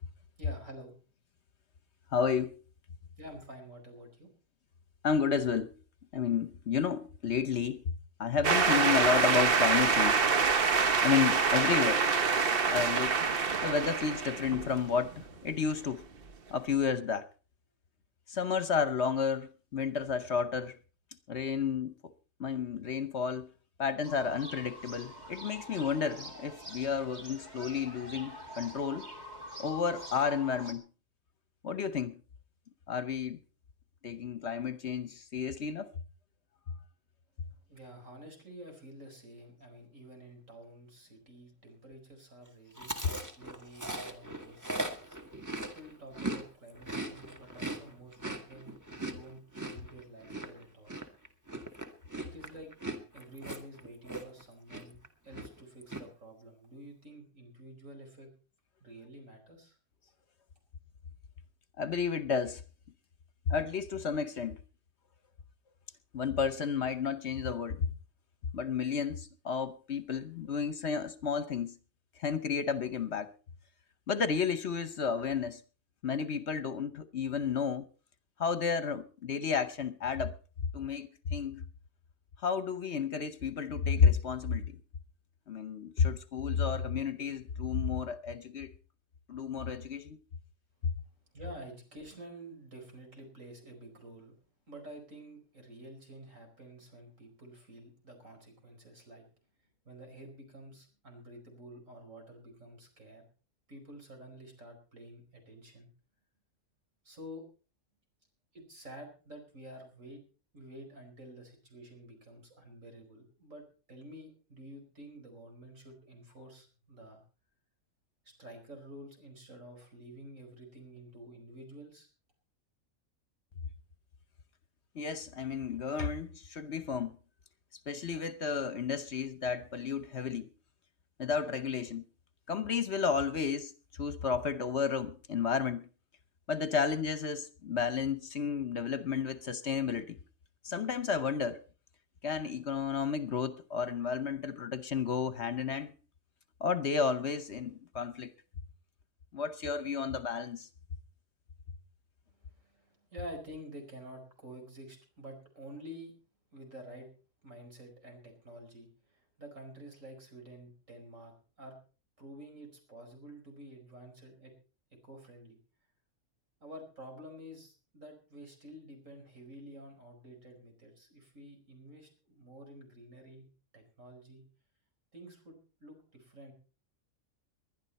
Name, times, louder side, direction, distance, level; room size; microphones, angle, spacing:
voice 1, 0.4-0.9 3.2-4.3 37.7-43.0 43.3-44.9 45.6-50.9 52.2-52.7 53.0-55.0 55.2-58.3 58.8-59.8 91.3-94.4 94.7-99.2 99.9-103.2 103.7-105.9 107.1-107.4 108.5-110.2 110.5-113.6 113.9-117.2 118.3-122.1 152.3-156.1 156.5-157.1 157.4-161.7 162.2-164.5 165.0-165.6 166.6-173.5 173.7-174.4 175.1-176.5, right 1 dB, 65° right, 5.2 m, -50 dB
voice 2, 2.1-2.6 5.0-5.7 6.1-7.8 8.2-10.2 11.0-12.0 12.7-13.2 13.6-16.0 16.5-17.3 18.3-20.8 21.3-21.9 22.4-23.5 23.8-29.0 29.6-30.9 31.6-32.2 32.9-33.4 34.0-35.9 61.8-62.6 63.5-64.6 66.1-67.9 68.5-71.8 72.2-73.3 74.1-75.6 76.0-77.8 78.4-80.3 80.7-81.6 82.4-84.8 85.5-88.7 89.3-90.2 125.0-127.1 127.9-130.5 131.2-132.1 132.5-135.9 136.5-140.2 140.6-141.6 142.2-145.9 146.6-148.3 149.3-150.7, left 6 dB, 55° left, 1.1 m, -31 dB
sound 1, 8.4-15.2, right 5 dB, 45° right, 1.0 m, -26 dB
sound 2, 24.0-30.7, right 1 dB, 30° right, 2.2 m, -46 dB
Chewing mastication, 42.8-46.4 46.7-54.4 54.7-55.1 55.3-56.0, right 1 dB, 15° right, 1.7 m, -39 dB
20.5 x 11.5 x 4.2 m
omnidirectional pair, 1.4 m